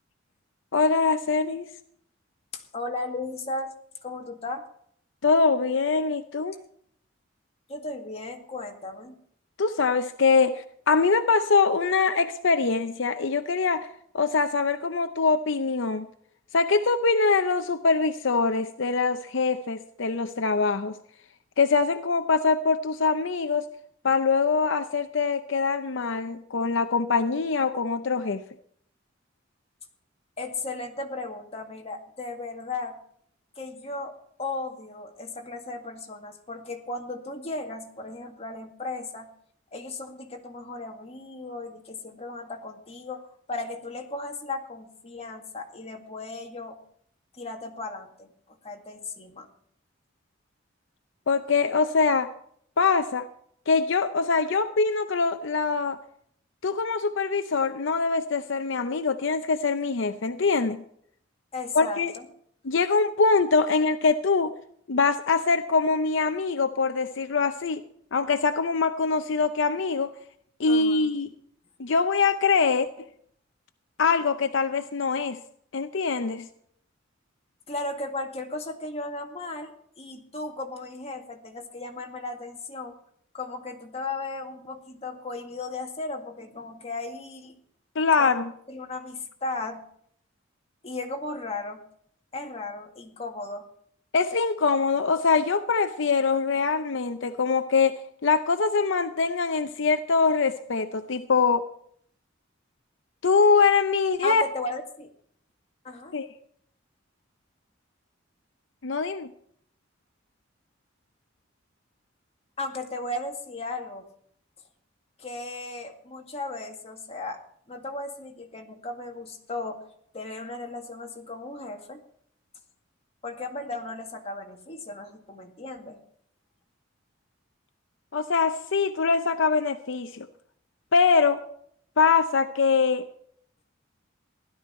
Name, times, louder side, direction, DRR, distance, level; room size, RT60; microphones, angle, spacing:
voice 1, 0.7-1.6 5.2-6.5 9.6-13.9 14.1-16.1 16.5-20.9 21.6-23.6 24.0-28.4 51.3-52.3 52.8-53.3 53.7-56.0 56.6-60.8 61.7-62.1 62.6-64.5 64.9-67.8 68.1-70.1 70.6-71.3 71.8-72.9 74.0-75.4 75.7-76.5 88.0-88.4 94.1-101.6 103.2-104.4 106.1-106.3 108.8-109.3 128.1-130.3 130.9-131.4 132.0-133.0, left 4 dB, 70° left, 9 dB, 0.7 m, -23 dB
voice 2, 2.5-3.7 4.0-4.6 7.7-9.2 30.4-33.0 33.6-39.3 39.7-46.8 47.3-49.5 61.5-62.3 70.7-71.1 77.7-83.0 83.3-87.6 88.2-88.3 88.7-89.8 90.8-91.8 92.3-93.7 104.2-105.1 105.8-106.1 112.6-114.1 115.2-117.4 117.7-119.8 120.1-122.0 123.2-126.0, left 2 dB, 30° left, 2 dB, 2.0 m, -36 dB
16.0 x 12.0 x 4.3 m, 0.65 s
head